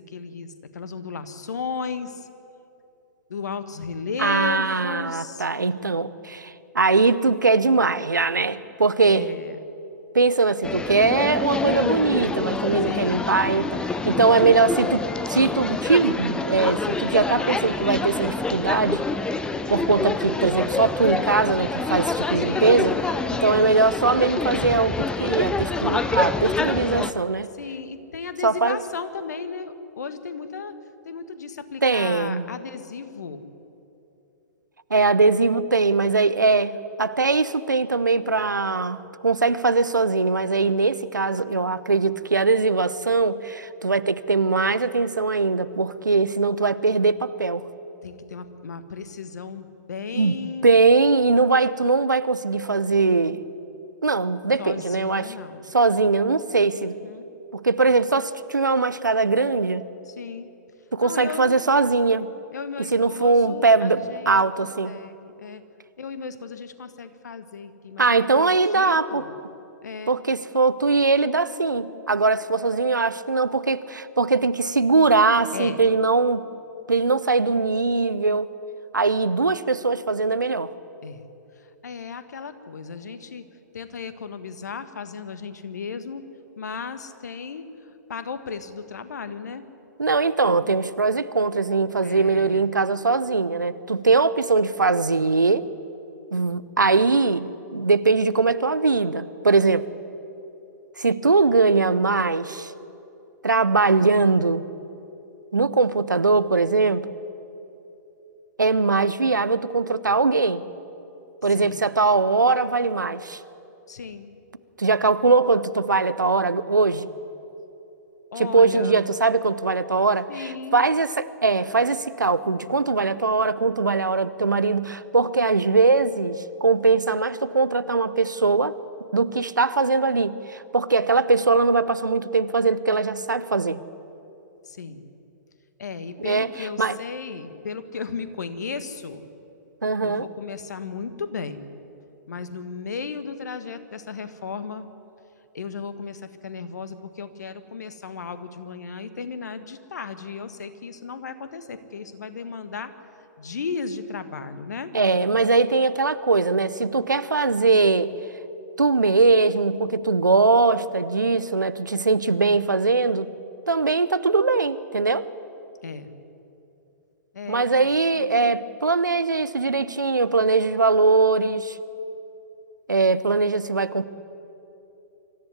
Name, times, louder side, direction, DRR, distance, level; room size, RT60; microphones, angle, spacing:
voice 1, 0.0-2.3 3.3-5.5 9.0-9.6 12.8-13.2 14.2-14.6 22.3-22.8 27.6-30.7 31.0-33.4 48.0-50.7 54.6-55.6 56.9-57.3 60.0-60.5 61.0-61.6 62.5-65.6 66.0-69.3 69.8-70.2 75.5-75.8 81.0-81.2 81.6-83.4 83.7-86.3 86.6-89.7 92.0-92.6 111.5-111.8 113.9-114.3 118.3-119.1 120.3-120.8 134.6-135.0 135.8-139.2 140.0-141.7 142.3-144.9 145.5-152.9 153.4-154.9 165.8-166.1 167.3-167.9 168.1-168.5, left 5 dB, 65° left, 11 dB, 1.6 m, -35 dB
voice 2, 4.2-9.3 10.1-19.0 19.7-23.0 23.3-27.5 28.4-28.8 31.8-32.4 34.9-47.6 50.2-50.3 50.6-53.4 54.0-55.3 55.7-56.9 57.5-59.9 60.9-62.3 62.9-65.0 68.0-69.2 70.1-76.4 76.9-78.5 78.9-80.7 90.0-95.7 96.3-99.9 101.0-102.7 103.4-104.6 105.5-107.1 108.6-110.6 111.4-113.4 114.8-117.1 118.4-128.8 129.1-133.8 136.2-136.5 136.8-137.0 139.8-140.3 154.9-158.1 158.8-163.3 163.7-165.3 167.5-171.8 172.9-174.0, right 4 dB, 80° right, 15 dB, 0.8 m, -21 dB
sound 1, 10.6-27.1, left 3 dB, 10° left, 0.7 m, -27 dB
25.0 x 14.0 x 9.8 m, 2.9 s
figure-of-eight pair, 115°, 10 cm